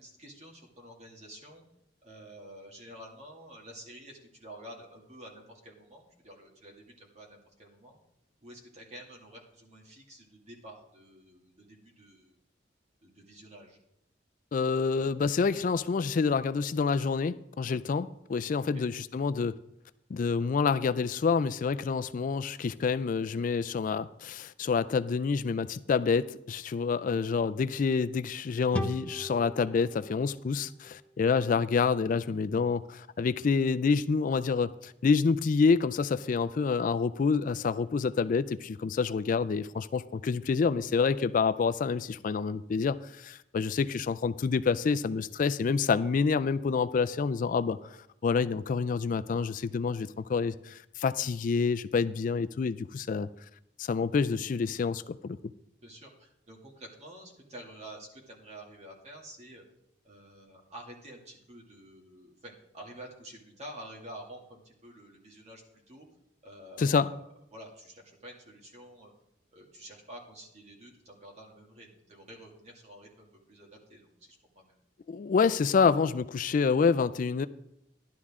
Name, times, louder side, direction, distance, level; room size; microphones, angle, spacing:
voice 1, 0.0-1.6 2.0-8.0 8.4-12.4 13.0-13.8 18.5-18.8 55.8-59.6 60.0-66.1 66.4-67.1 67.5-69.1 69.5-74.8, right 1 dB, 40° right, 2.4 m, -49 dB
voice 2, 14.5-19.6 20.1-53.3 53.8-55.4 66.8-67.1 75.1-77.5, left 5 dB, 50° left, 0.3 m, -28 dB
sound 1, 28.7-32.1, equal, 5° left, 0.9 m, -40 dB
11.5 x 11.5 x 3.6 m
head